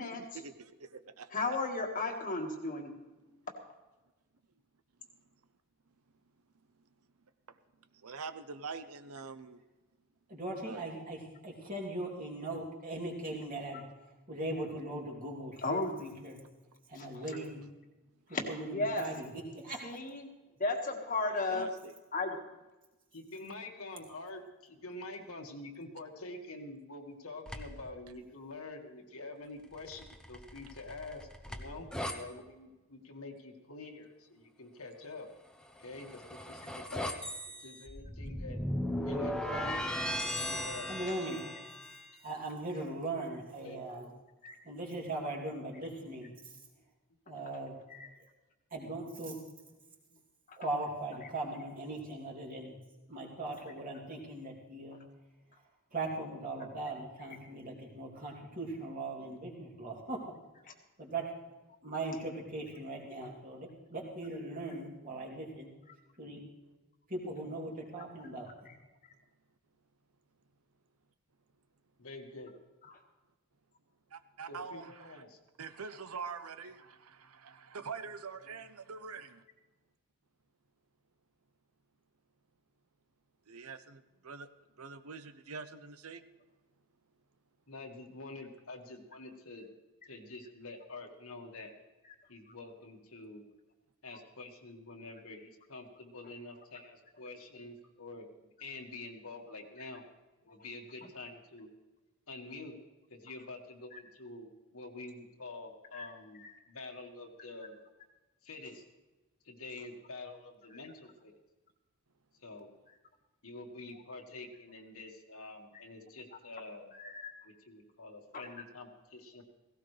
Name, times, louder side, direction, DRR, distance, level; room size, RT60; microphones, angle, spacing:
voice 1, 0.0-1.3 8.0-9.6 10.6-10.9 17.3-17.6 21.3-21.9 74.1-75.2 75.6-79.4 83.5-84.5 84.8-86.2, right 5 dB, 75° right, 11 dB, 0.7 m, -45 dB
voice 2, 1.3-2.9 15.6-15.9 16.9-17.1 18.3-19.1 19.8-20.3 20.6-21.7 22.1-22.4 44.4-44.5 47.9-48.1 50.5-50.6 105.9-106.1 117.0-117.3 118.3-118.5, left 3 dB, 35° left, 3 dB, 1.7 m, -34 dB
voice 3, 10.3-13.8 14.3-16.4 16.9-17.6 18.3-20.0 40.9-41.5 42.2-44.1 44.6-46.3 47.3-47.8 48.7-49.4 50.6-52.8 53.1-55.0 55.9-60.2 61.0-61.3 61.8-65.7 66.2-66.4 67.1-68.5, right 2 dB, 40° right, -2 dB, 2.9 m, -39 dB
voice 4, 23.1-35.3 35.8-37.2 37.6-38.6 39.0-40.9 43.6-44.0 49.8-50.2 61.8-61.9 72.0-72.5 74.5-75.4 87.7-89.7 90.1-91.7 92.3-93.4 94.0-100.0 100.4-101.7 102.3-102.8 103.1-107.8 108.4-108.9 109.5-111.3 112.4-112.7 113.4-117.2 117.4-119.4, left 2 dB, 70° left, 3 dB, 1.8 m, -47 dB
sound 1, 27.5-27.9 29.8-32.2 35.7-42.1, equal, 5° left, 0.9 m, -38 dB
17.0 x 16.5 x 3.3 m, 1.1 s
head